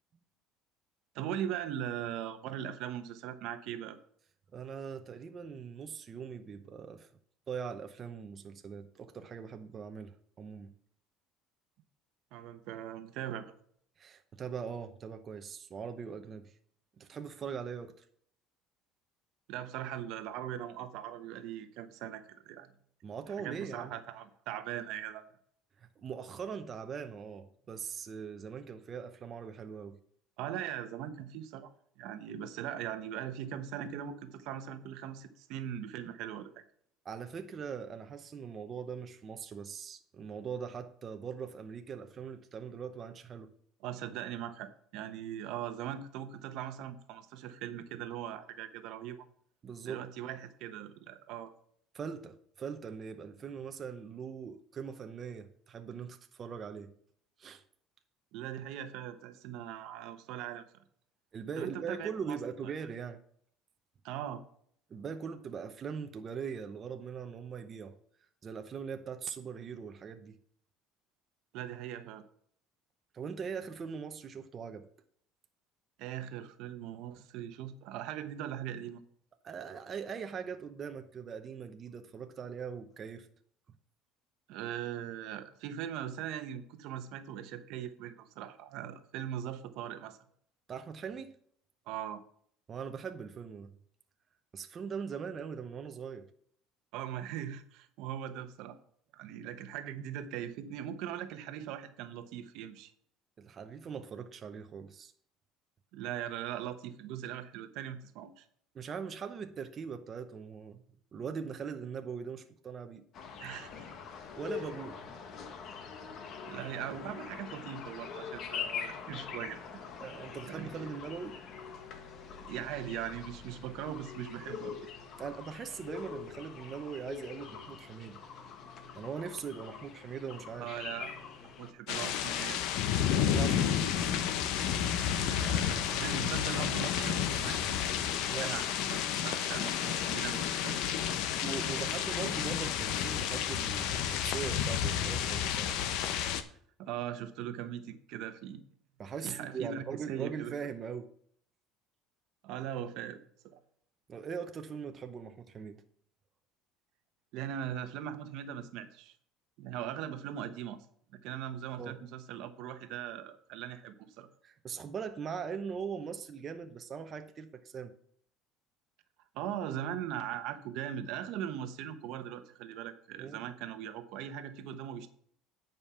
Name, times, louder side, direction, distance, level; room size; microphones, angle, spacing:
voice 1, 1.1-4.0 12.3-13.5 19.5-22.7 23.4-25.2 30.4-31.7 32.0-36.5 43.8-49.3 49.8-51.5 58.3-60.6 61.6-62.7 64.0-64.4 71.5-72.2 76.0-79.0 84.5-90.2 91.9-92.2 96.9-98.8 99.1-102.9 105.9-108.4 113.4-113.9 116.5-119.6 120.5-120.9 122.4-124.9 130.6-131.1 131.6-132.6 135.2-137.6 138.3-141.0 146.8-148.6 149.2-150.5 152.4-153.6 157.3-159.2 159.6-160.8 161.1-164.3 169.3-175.1, right 10 dB, 70° right, 0.9 m, -40 dB
voice 2, 4.5-7.1 7.5-10.8 14.0-16.5 17.0-18.1 23.0-24.0 25.8-30.0 37.0-43.5 49.6-50.0 51.9-56.9 57.4-57.6 61.3-63.2 64.9-68.0 68.4-70.4 73.1-74.9 79.4-83.3 90.7-91.3 92.7-93.7 94.5-96.3 103.4-105.1 108.7-110.8 111.1-113.0 114.4-115.0 120.0-121.4 125.2-128.2 128.9-130.7 133.2-134.3 138.2-138.6 141.4-145.7 149.0-151.1 154.1-155.8 161.8-162.0 164.4-168.0 173.2-173.5, right 6 dB, 35° right, 0.7 m, -41 dB
sound 1, 113.1-131.7, left 7 dB, 50° left, 1.3 m, -44 dB
sound 2, 131.9-146.4, left 9 dB, 75° left, 0.8 m, -31 dB
9.5 x 5.3 x 5.6 m
cardioid pair, 130°, 0 cm